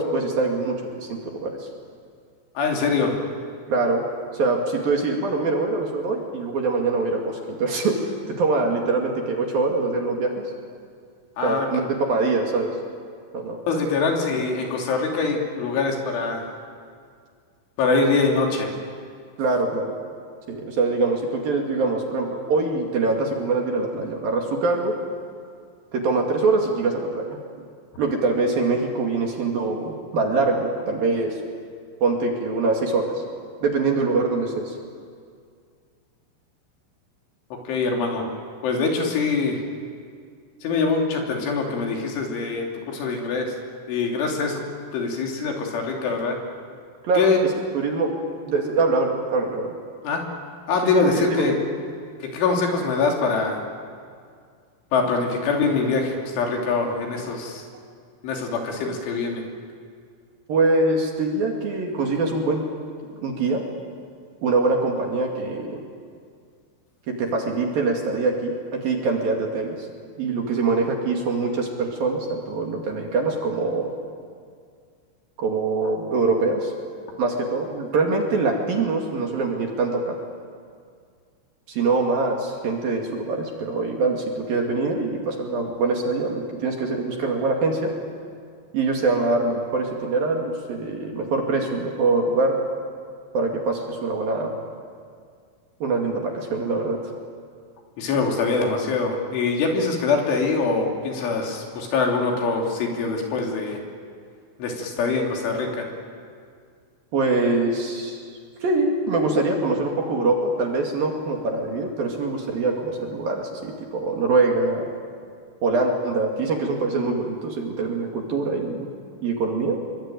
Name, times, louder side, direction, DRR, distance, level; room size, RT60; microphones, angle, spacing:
voice 1, 0.0-1.7 3.7-4.0 4.3-10.3 11.4-11.8 12.1-12.8 13.3-13.6 19.4-19.9 20.5-24.9 25.9-27.4 28.0-31.3 32.0-33.2 33.6-34.8 47.0-47.3 47.7-48.1 48.5-49.8 50.8-51.6 60.5-62.7 63.2-63.6 64.4-65.8 67.1-69.9 70.2-73.9 75.4-76.7 77.2-80.2 81.7-87.9 88.7-92.5 93.3-94.5 95.8-97.0 107.1-108.3 108.6-114.9 115.6-118.9 119.2-119.8, right 3 dB, 55° right, 1 dB, 3.5 m, -23 dB
voice 2, 2.6-3.2 11.4-11.8 13.7-16.6 17.8-18.7 37.7-38.3 38.6-39.6 40.6-43.6 43.9-44.6 44.9-46.4 47.1-47.4 50.0-50.2 50.7-51.6 52.2-53.6 54.9-57.7 58.2-59.4 98.0-103.8 104.6-105.9, left 4 dB, 70° left, 1 dB, 5.3 m, -24 dB
26.0 x 23.5 x 9.1 m, 2.1 s
omnidirectional pair, 5.9 m